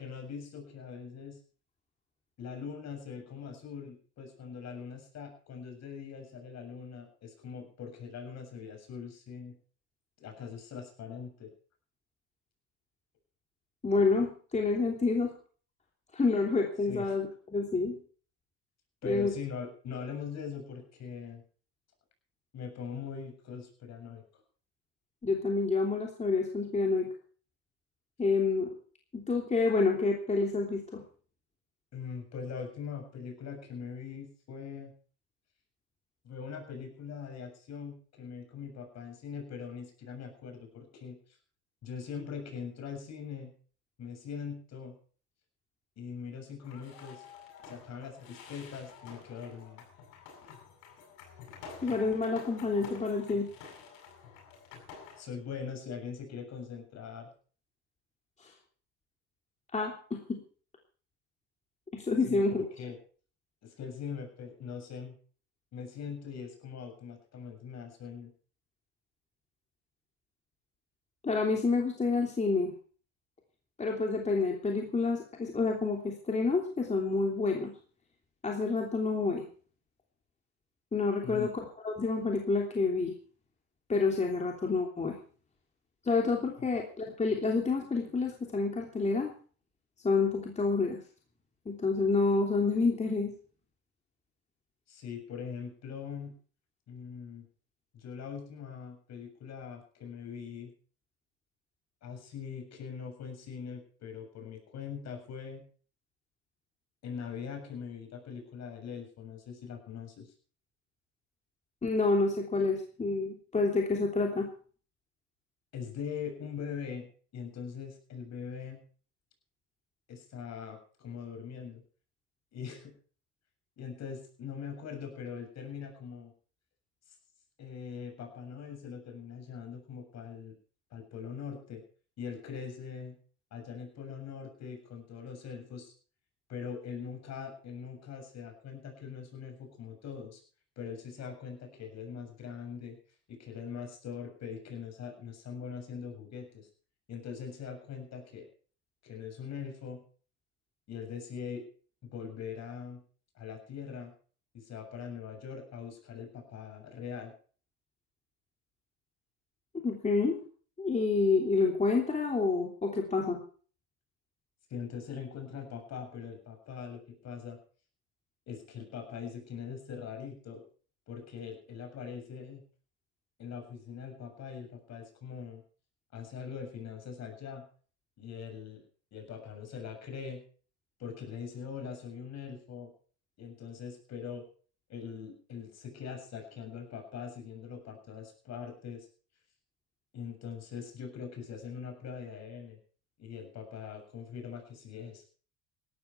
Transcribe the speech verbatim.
¿Que no has visto que a veces la luna se ve como azul? Pues cuando la luna está, cuando es de día y sale la luna, es como, ¿por qué la luna se ve azul? Sí, ¿acaso es transparente? Bueno, tiene sentido. No lo he Sí, pensado, pero sí. pero Tiene sí, no, no hablemos de eso porque me pongo muy conspiranoico. Yo también, yo amo las teorías conspiranoicas. Em, ¿Tú qué, bueno, qué pelis has visto? Mm, Pues la última película que me vi fue, fue una película de acción que me vi con mi papá en cine, pero ni siquiera me acuerdo porque yo siempre que entro al cine me siento y miro cinco minutos, se acaban las crispetas y me quedo dormido. No eres mal acompañante para el cine. Soy bueno si alguien se quiere concentrar. Ah, eso dice Sí, mucho. porque es que el cine me, pe- no sé, me siento y es como automáticamente me da sueño. Claro, a mí sí me gusta ir al cine, pero pues depende de películas, es- o sea, como que estrenos que son muy buenos. Hace rato no voy. No recuerdo Mm, cuál fue la última película que vi, pero sí hace rato no voy. Sobre todo porque las, peli- las últimas películas que están en cartelera son un poquito aburridas. Entonces no son de mi interés. sí, por ejemplo, mm, yo la última película que me vi así que no fue en cine, pero por mi cuenta fue en Navidad que me vi la película del Elfo, no sé si la conoces. No, no sé cuál es. Mm, Pues de qué se trata. Es de un bebé y entonces el bebé está como durmiendo y, y entonces no me acuerdo, pero él termina como s- eh, Papá Noel se lo termina llevando como para el Polo Norte y él crece allá en el Polo Norte con todos los elfos, pero él nunca, él nunca se da cuenta que él no es un elfo como todos, pero él sí se da cuenta que él es más grande y que él es más torpe y que no es, a- no es tan bueno haciendo juguetes. Y entonces él se da cuenta que, que no es un elfo y él decide volver a, a la Tierra y se va para Nueva York a buscar el papá real. Ok. ¿Y, y lo encuentra o, o qué pasa? Sí, entonces él encuentra al papá, pero el papá lo que pasa es que el papá dice quién es este rarito, porque él, él aparece en la oficina del papá y el papá es como hace algo de finanzas allá y el, y el papá no se la cree porque le dice, hola, soy un elfo y entonces, pero él, él se queda stalkeando al papá, siguiéndolo por todas partes y entonces yo creo que se hacen una prueba de A D N y el papá confirma que sí es.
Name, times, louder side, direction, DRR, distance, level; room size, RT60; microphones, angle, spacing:
voice 1, 0.0-1.4 2.4-9.6 10.2-11.5 16.9-17.2 19.0-21.4 22.5-24.2 31.9-34.9 36.2-41.4 41.8-43.5 44.0-45.0 46.0-47.2 47.7-49.8 55.2-57.3 62.2-62.4 62.8-63.0 63.6-65.1 65.7-68.3 81.2-81.5 86.6-86.7 94.9-96.4 96.9-97.5 97.9-100.7 102.0-105.7 107.0-110.3 115.7-117.1 117.3-118.8 120.1-121.8 122.5-122.9 123.8-126.3 127.6-130.5 130.9-131.8 132.2-133.2 133.5-135.9 136.5-140.4 140.8-143.0 143.3-146.7 147.1-148.5 149.0-150.0 150.9-151.6 152.0-153.0 153.4-154.1 154.5-157.3 164.7-167.6 168.5-170.6 171.1-172.6 173.4-175.6 176.1-177.6 178.2-178.8 179.1-180.4 181.0-182.9 183.4-184.4 184.9-189.1 190.1-192.8 193.2-195.2, left 6 dB, 50° left, 4 dB, 7.2 m, -42 dB
voice 2, 13.8-15.3 16.1-18.0 19.0-19.3 25.2-27.1 28.2-28.8 29.1-31.0 51.8-53.5 58.4-58.5 59.7-60.4 61.9-62.7 71.2-72.7 73.8-77.7 78.4-79.4 80.9-81.5 81.8-83.1 83.9-85.2 86.0-89.3 90.0-91.0 91.6-93.3 111.8-114.5 159.8-160.4 160.8-163.4, left 3 dB, 20° left, 1 dB, 3.1 m, -28 dB
sound 1, 46.6-55.2, left 6 dB, 90° left, 7.8 m, -50 dB
17.0 x 13.0 x 4.7 m, 0.42 s
supercardioid pair, 110°, 33 cm